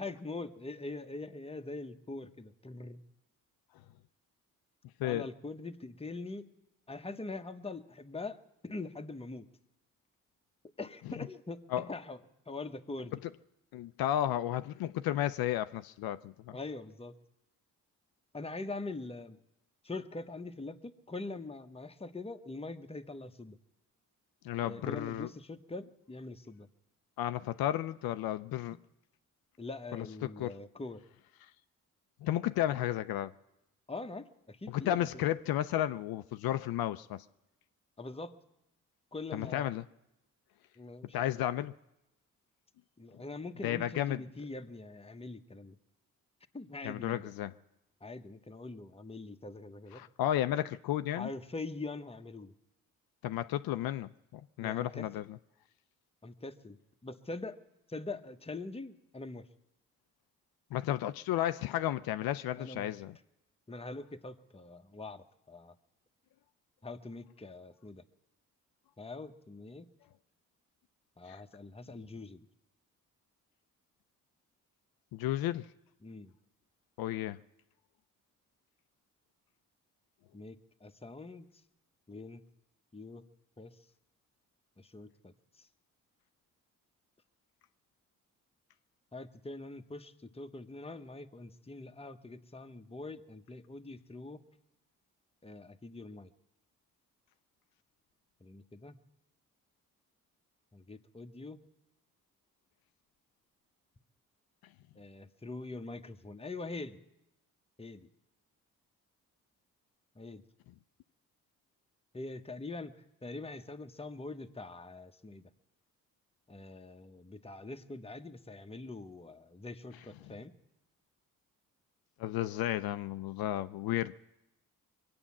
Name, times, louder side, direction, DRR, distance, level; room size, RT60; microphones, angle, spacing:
voice 1, 0.0-3.0 5.0-6.5 6.9-9.5 10.8-12.2 12.5-13.1 16.5-17.1 18.3-19.4 19.8-23.6 24.6-26.7 28.7-28.8 29.6-31.0 33.9-35.2 38.0-38.4 39.1-39.7 40.8-41.7 43.0-45.8 46.5-47.3 48.0-50.0 51.1-52.5 54.6-55.2 56.2-57.6 57.9-59.5 62.6-62.9 63.7-65.7 66.8-68.0 69.0-69.9 71.2-72.5 76.0-76.3 80.3-81.5 82.1-82.4 82.9-83.2 83.6-83.8 84.8-85.7 89.1-94.4 95.4-96.3 98.4-99.0 100.7-101.6 104.9-107.0 107.8-108.1 110.1-110.4 112.1-113.0 113.2-115.5 116.5-120.6, left 3 dB, 15° left, 7 dB, 1.0 m, -43 dB
voice 2, 13.7-16.6 24.4-25.3 27.2-28.8 29.9-30.5 32.2-33.3 34.7-37.2 39.3-39.8 41.1-41.7 43.6-44.2 46.8-47.5 50.0-51.3 53.2-55.2 60.7-63.2 71.3-71.4 75.1-75.7 77.0-77.4 122.2-124.1, left 12 dB, 75° left, 11 dB, 0.5 m, -33 dB
22.5 x 8.7 x 7.2 m, 0.90 s
supercardioid pair, 55°, 36 cm